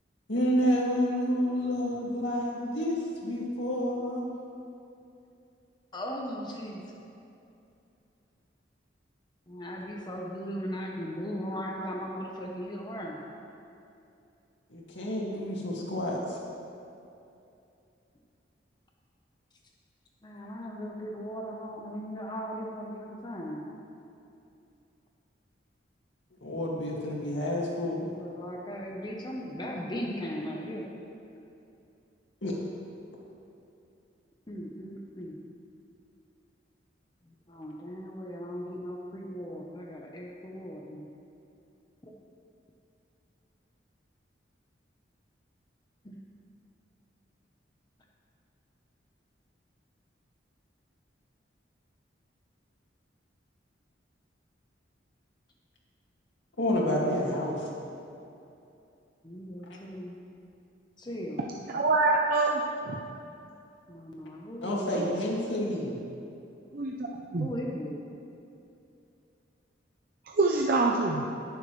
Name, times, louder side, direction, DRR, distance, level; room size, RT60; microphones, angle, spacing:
voice 1, 0.3-4.3 14.7-16.4 26.4-28.0 32.4-32.5 56.6-57.6 64.6-66.0, equal, 80° left, -3 dB, 2.2 m, -29 dB
voice 2, 5.9-6.8 9.5-13.2 20.2-23.7 27.9-30.9 34.5-35.4 37.2-41.1 42.0-42.1 46.0-46.2 59.2-60.2 61.0-61.5 63.9-65.1 67.4-68.0, equal, 25° left, -1 dB, 0.9 m, -38 dB
voice 3, 61.7-63.0 66.7-67.1 67.3-67.5 70.3-71.2, right 3 dB, 50° right, -1 dB, 0.6 m, -25 dB
20.5 x 7.0 x 3.2 m, 2.7 s
head